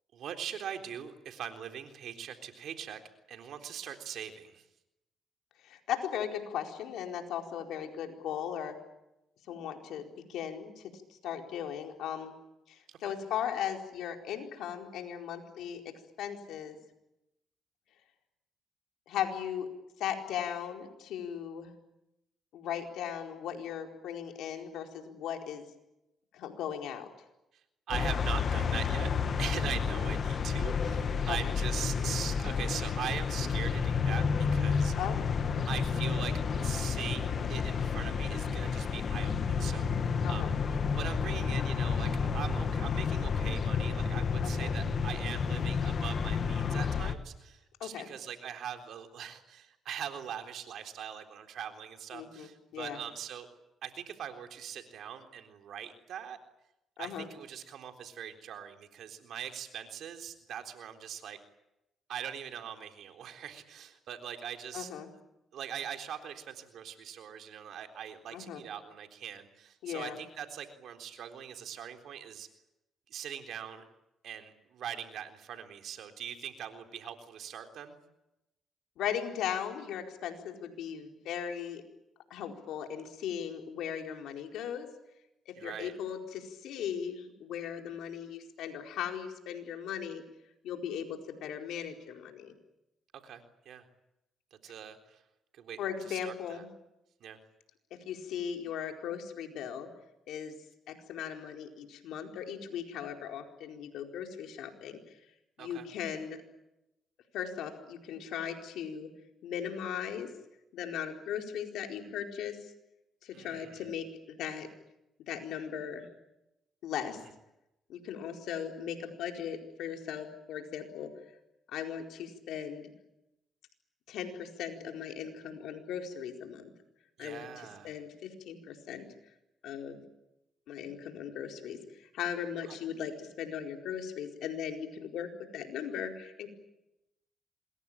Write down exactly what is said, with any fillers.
What should I do if I'm living paycheck to paycheck and want to start saving? That's a very good question, and that's also a very good goal or some want to begin to t- start doing. Um, so, Okay. as far as your income and your monthly expenses, have you sat down to write down what you're bringing in versus what is co- going out? I have not done that yet, and I know I need to. I'm Okay. just okay, so I am scared to do that because Oh, I feel like seeing it in front of me is gonna just be eye-opening. So, um, okay. what I'm bringing in, you know, like I'm ok I'm making okay money. Like I would say that I am living above my means at times, just Okay. because like I have a I have a lavish lifestyle, like when I'm traveling and stuff. Hmm. But Yeah. um, so I think if I were to sit down and write that, I Uh huh. think it would just come off as very jarring because my expenses, that's where I'm just like, I don't even know how I'm making it work. But like I Uh just huh. like I, I shop at expensive grocery stores, you know, and I, I like Uh to huh. eat out when I can. So I Yeah. think that's like where I'm struggling as a starting point is sitting down and writing that in front of me. So do you think that would be helpful to start then? Writing down your expenses would be very helpful in seeing where your money goes. If you're Right. able to see where the money you spend or how you spend your money, you'll be able to better manage your money. Okay. Yeah. That's a good way For to start that. example, Yeah. if you see your grocery bill is X amount of money each month or each week, however often you go grocery shopping, you Okay. can first off, you can try to minimize the amount of groceries that you purchase to try to Mm, make that that number mhm. less. You can also make a budget for yourself. For example, I want to spend ten percent of my income on groceries a month. I want to Yeah. spend fifteen percent of my income on groceries, however much Okay. you would like to spend on your groceries, and then you can work with that number and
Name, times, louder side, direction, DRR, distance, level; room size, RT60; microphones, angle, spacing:
voice 1, 0.1-3.0 3.3-4.6 12.9-13.1 27.9-29.1 29.4-34.9 35.7-39.9 40.3-53.5 53.8-56.4 57.0-61.4 62.1-64.9 65.5-72.5 73.1-73.8 74.2-78.0 85.6-85.9 93.1-93.8 94.6-95.2 95.5-95.8 96.0-96.6 97.2-97.4 105.6-105.9 113.3-113.9 127.2-127.9 132.7-132.8, right 9 dB, 70° right, 6 dB, 3.8 m, -42 dB
voice 2, 5.6-8.8 9.5-10.9 11.2-12.3 12.7-15.8 16.2-16.8 19.1-19.7 20.0-21.7 22.5-25.6 26.3-27.1 31.3-31.5 35.0-35.3 40.2-40.5 44.4-44.8 47.8-48.1 52.1-53.0 57.0-57.3 64.7-65.1 68.3-68.6 69.8-70.2 79.0-81.8 82.3-84.9 85.5-90.2 90.6-92.6 95.8-96.7 98.0-99.9 100.3-100.6 100.9-105.0 105.6-106.4 107.3-109.1 109.4-110.3 110.7-112.6 113.2-114.7 115.3-116.1 116.8-117.2 117.9-121.1 121.7-122.9 124.1-126.7 127.2-129.1 129.6-130.0 130.7-136.5, left 9 dB, 85° left, 3 dB, 4.4 m, -38 dB
sound 1, 27.9-47.1, left 6 dB, 50° left, 2.3 m, -30 dB
27.0 x 22.0 x 8.8 m, 0.90 s
cardioid pair, 90°, 0 cm